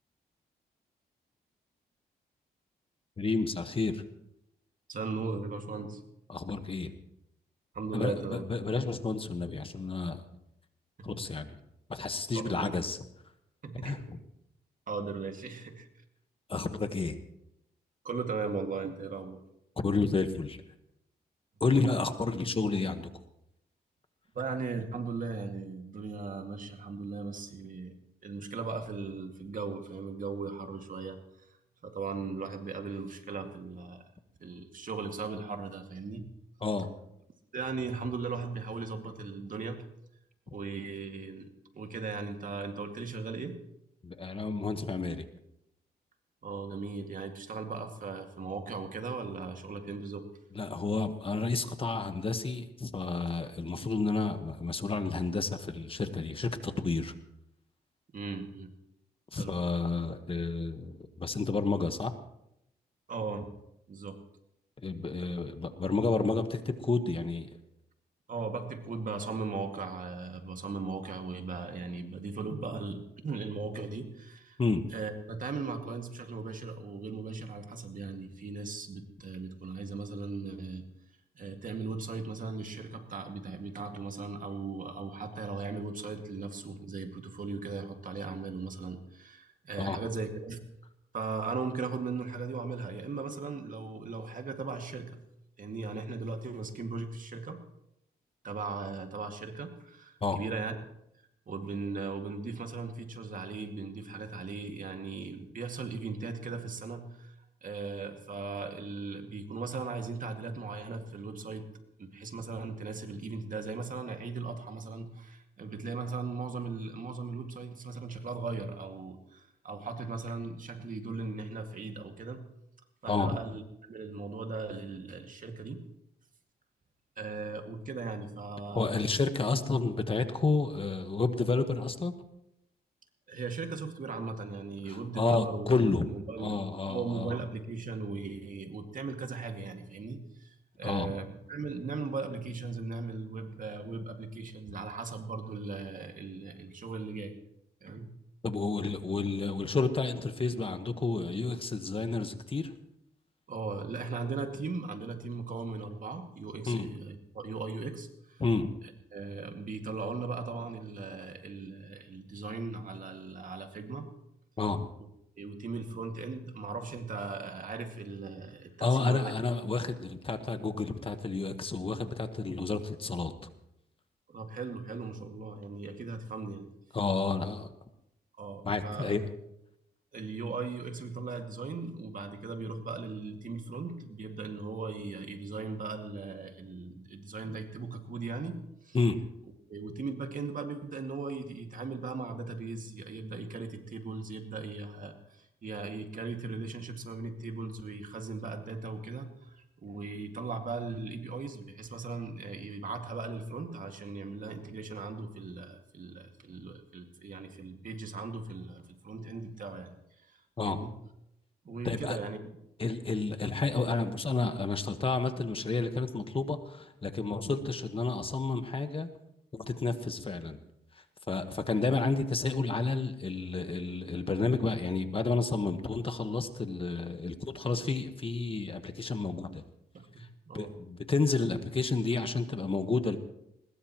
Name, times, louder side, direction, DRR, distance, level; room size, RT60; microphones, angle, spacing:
voice 1, 3.2-4.0 6.3-6.9 7.9-10.2 11.0-11.6 11.9-13.0 13.8-14.2 16.5-17.2 19.8-20.6 21.6-23.1 36.6-36.9 44.0-45.3 50.5-57.1 59.3-62.1 64.8-67.5 74.6-74.9 89.8-90.0 100.2-100.4 123.1-123.3 128.7-132.1 134.9-136.1 136.4-137.3 140.8-141.1 148.4-152.7 156.7-156.9 158.4-158.7 164.6-164.8 168.8-173.5 176.9-177.7 178.6-179.3 188.9-189.2 210.6-210.8 211.8-212.2 212.8-219.1 219.5-220.6 220.9-229.6 230.2-230.3 230.5-233.2, left 3 dB, 35° left, 9 dB, 1.3 m, -31 dB
voice 2, 4.9-6.0 7.7-8.4 11.0-11.2 12.3-12.8 13.6-14.2 14.9-15.9 18.0-19.4 24.3-27.9 28.2-31.6 31.8-34.0 34.4-36.3 37.5-39.8 40.5-43.6 46.4-50.2 58.1-58.7 59.4-59.6 60.0-60.1 63.1-63.5 63.9-64.2 68.3-74.6 74.9-80.9 81.4-90.6 91.1-95.2 95.6-97.6 98.4-100.8 101.5-111.7 112.0-122.4 123.0-125.9 127.2-129.0 133.3-147.4 147.8-148.1 153.5-158.4 159.1-164.1 165.4-169.3 174.3-176.7 178.4-179.1 180.1-189.0 189.7-211.0 211.6-212.4 217.4-217.6 229.9-230.7, right 4 dB, 50° right, 5 dB, 2.2 m, -38 dB
21.0 x 20.5 x 3.1 m, 0.81 s
cardioid pair, 85°, 17 cm